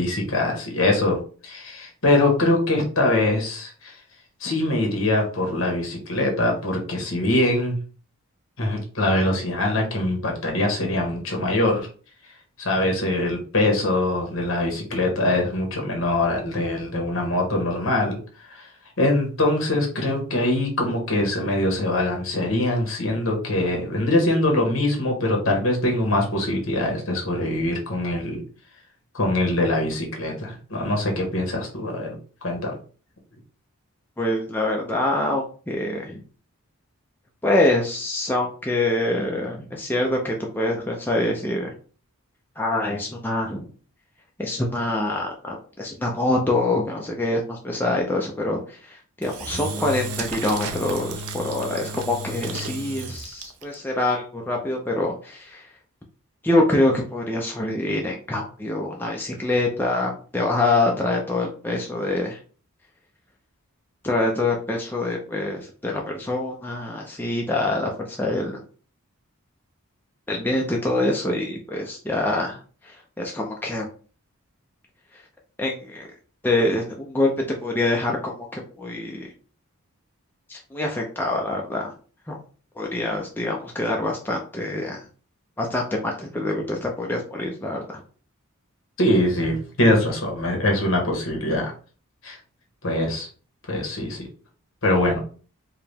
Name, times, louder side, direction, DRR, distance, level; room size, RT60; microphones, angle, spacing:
voice 1, 0.0-4.0 4.4-7.7 8.6-11.9 12.6-18.2 18.5-18.7 19.0-28.4 29.1-32.2 32.4-32.7 89.0-91.7 92.2-92.4 92.8-93.3 93.7-94.3 94.8-95.2, left 1 dB, 60° left, 1 dB, 1.3 m, -23 dB
voice 2, 34.2-36.2 37.4-41.7 42.6-43.7 44.4-55.6 56.4-62.4 64.0-68.6 70.3-72.6 72.8-73.9 75.6-76.1 76.4-79.3 80.5-81.9 82.3-82.4 82.8-85.0 85.6-88.0, left 2 dB, 10° left, -1 dB, 0.4 m, -25 dB
Engine / Drill, 49.2-53.8, right 2 dB, 85° right, 0.6 m, -33 dB
4.7 x 2.2 x 3.4 m, 0.39 s
head